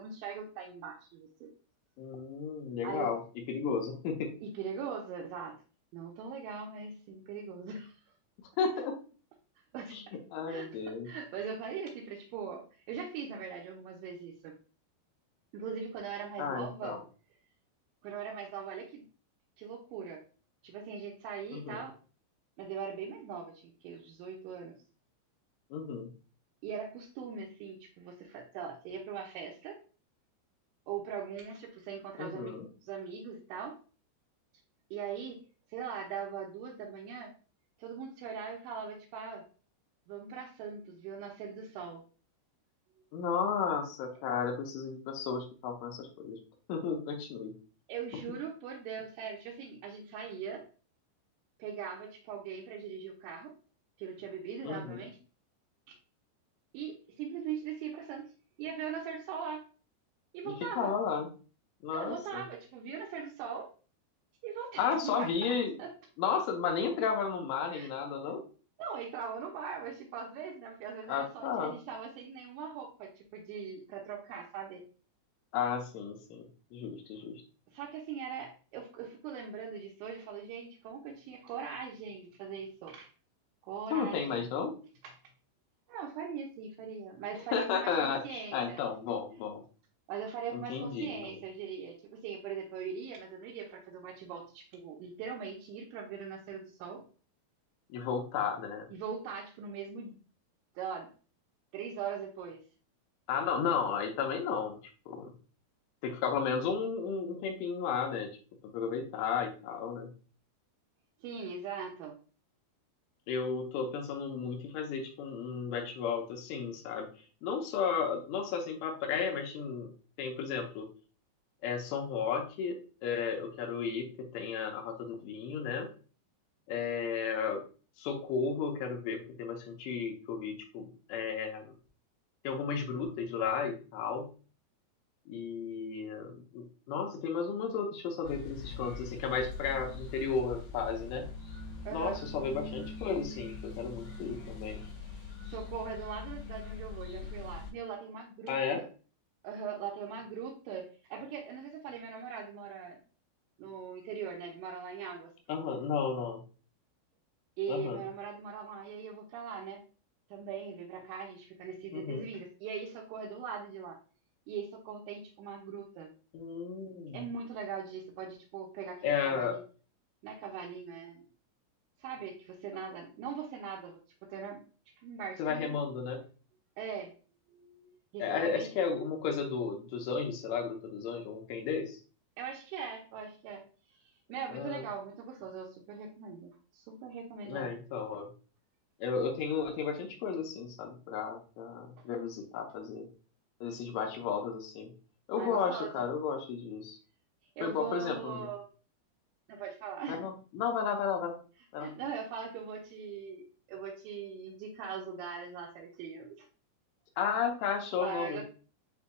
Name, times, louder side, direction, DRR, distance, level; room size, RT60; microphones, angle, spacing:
voice 1, 0.0-1.5 2.8-3.1 4.4-5.6 5.9-7.9 9.7-10.2 10.5-14.6 15.5-17.0 18.0-19.1 19.6-20.2 20.6-22.0 22.6-24.7 26.6-29.8 30.9-32.6 32.8-33.8 34.9-35.4 35.7-37.3 37.8-39.4 40.1-42.0 47.9-50.6 51.6-53.5 54.0-55.2 56.7-58.3 58.6-59.6 60.3-60.9 61.9-63.7 64.4-65.5 65.8-65.9 67.7-67.9 68.8-74.8 77.7-83.1 83.7-84.5 85.0-85.2 85.9-88.8 90.1-97.0 98.9-100.2 100.8-101.1 101.7-102.6 111.2-112.1 141.9-142.2 145.0-148.9 149.4-153.0 153.6-155.3 157.6-159.8 160.3-164.0 164.5-166.1 167.1-169.6 170.2-171.2 172.0-174.0 174.3-174.6 175.0-175.8 176.8-177.1 177.5-178.7 182.4-184.0 184.3-187.7 195.4-196.1 197.6-198.7 199.5-200.3 201.8-203.4 203.7-206.5 207.9-208.4, right 6 dB, 80° right, -3 dB, 2.9 m, -41 dB
voice 2, 2.0-3.2 3.5-4.3 8.6-9.0 9.9-10.0 10.3-11.1 16.4-17.0 21.5-21.8 25.7-26.1 32.2-32.7 43.1-46.4 46.7-47.5 54.6-55.0 60.4-61.3 61.8-62.2 64.8-65.8 66.2-68.4 71.1-71.7 75.5-77.4 83.9-84.8 87.5-89.6 90.5-91.4 97.9-98.9 103.3-104.8 105.1-105.3 106.0-108.3 108.6-110.1 113.3-117.1 117.4-119.9 120.2-120.9 121.6-125.9 126.7-127.6 128.0-131.7 132.4-134.3 135.3-141.3 141.9-144.8 148.5-148.9 155.5-156.4 157.7-158.0 161.9-162.3 166.3-167.2 169.0-169.5 175.4-176.2 178.2-182.0 184.5-184.8 187.4-188.3 189.0-193.1 193.6-194.9 195.3-197.0 197.6-198.5 200.1-201.4 201.7-201.9 207.2-208.4, left 6 dB, 80° left, 2 dB, 3.2 m, -34 dB
sound 1, 138.2-147.7, left 4 dB, 55° left, 2.9 m, -43 dB
8.0 x 2.7 x 2.2 m, 0.36 s
omnidirectional pair, 5.5 m